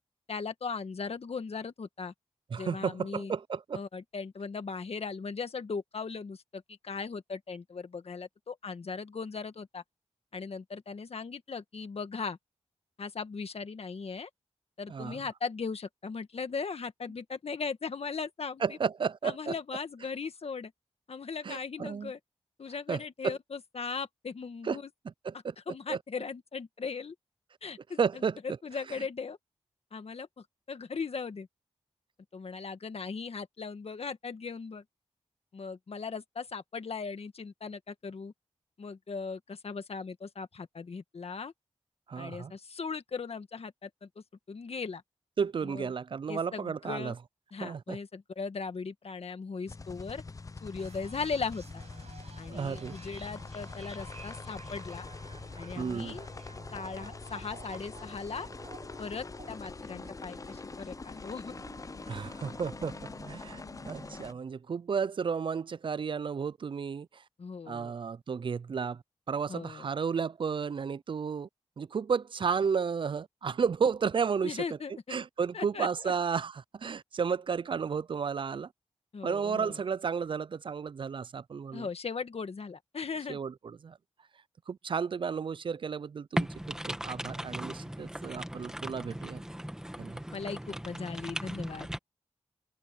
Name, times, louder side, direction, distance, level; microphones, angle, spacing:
voice 1, 0.3-2.1 2.6-3.3 3.7-9.8 10.3-12.4 13.0-14.3 14.8-18.8 19.2-20.7 21.1-22.2 22.6-24.9 25.7-27.2 27.6-29.4 29.9-31.5 32.3-34.8 35.5-38.3 38.8-41.5 42.2-45.0 45.6-45.9 46.3-47.2 47.5-50.2 50.6-51.8 52.4-55.1 55.6-56.3 56.7-58.5 59.0-61.5 67.4-67.9 69.5-69.9 74.4-75.2 75.5-76.1 79.1-79.8 81.7-83.4 90.3-91.9, left 5 dB, 60° left, 1.7 m, -38 dB
voice 2, 2.5-3.8 14.9-15.2 18.6-19.5 21.5-22.1 22.9-23.4 24.6-24.8 25.2-25.5 25.9-26.0 28.0-28.4 42.1-42.5 45.4-47.1 47.6-48.0 52.5-53.0 55.7-56.2 62.1-63.0 63.3-67.2 67.7-69.0 69.3-71.5 71.8-74.6 75.1-78.7 79.2-81.9 83.3-84.0 84.7-89.4 90.0-90.2, right 6 dB, 50° right, 0.4 m, -32 dB
sound 1, 49.7-64.3, left 3 dB, 30° left, 0.5 m, -44 dB
sound 2, 50.8-64.4, right 5 dB, 70° right, 5.7 m, -53 dB
sound 3, 86.4-92.0, equal, 5° right, 1.7 m, -37 dB
wide cardioid pair, 75°, 11 cm